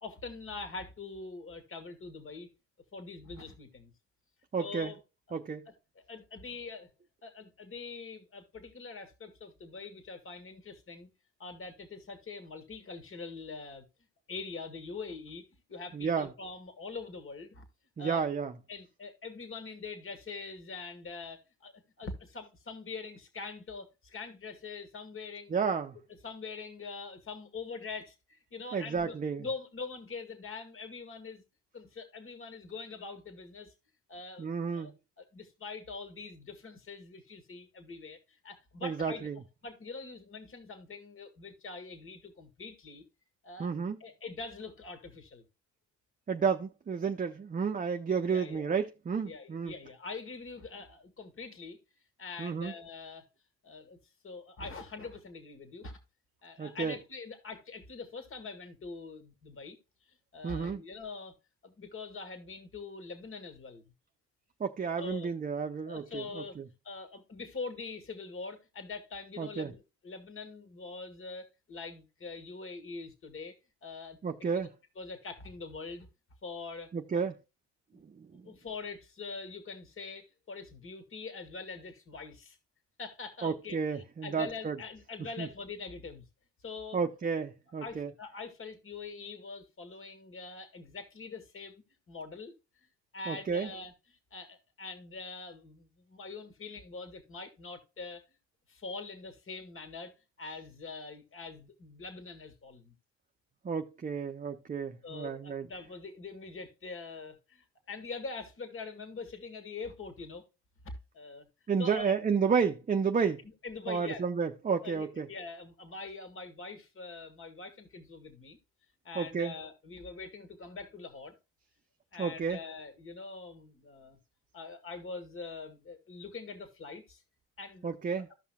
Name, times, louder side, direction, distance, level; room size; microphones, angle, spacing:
voice 1, 0.0-2.5 2.9-3.9 4.6-5.0 5.3-5.4 5.7-6.9 7.2-11.1 11.4-13.9 14.3-17.7 18.0-18.2 18.7-25.5 26.2-31.4 31.7-33.7 34.1-34.9 35.2-38.2 38.4-39.3 39.6-43.0 43.4-43.7 44.0-45.4 48.3-48.8 49.3-51.8 52.2-53.3 53.6-54.0 54.2-56.0 56.4-59.8 60.3-61.3 61.6-63.8 65.0-65.3 65.9-66.6 66.8-73.6 73.8-74.2 74.5-74.7 75.0-76.1 76.4-77.2 77.9-78.0 78.5-82.6 83.0-86.3 86.6-87.0 87.8-92.5 93.1-93.9 94.3-98.2 98.7-100.1 100.4-102.9 105.0-110.4 110.8-111.5 111.7-112.1 113.6-114.2 114.8-118.6 119.1-121.4 122.1-124.2 124.5-127.2 127.6-127.9 128.3-128.4, left 4 dB, 45° left, 2.1 m, -44 dB
voice 2, 4.5-4.9 5.3-5.7 15.9-16.3 18.0-18.5 25.5-26.0 28.7-29.5 34.4-34.9 38.8-39.4 43.6-44.0 46.3-49.7 52.4-52.7 56.6-56.9 60.4-60.8 64.6-66.7 69.4-69.7 74.2-74.7 76.9-77.4 78.1-78.5 83.4-84.8 85.4-85.5 86.9-88.1 93.3-93.7 103.6-105.7 111.7-113.4 113.9-115.3 119.2-119.5 122.2-122.6 127.8-128.3, right 6 dB, 25° right, 0.6 m, -31 dB
15.0 x 5.5 x 2.2 m
cardioid pair, 90°, 30 cm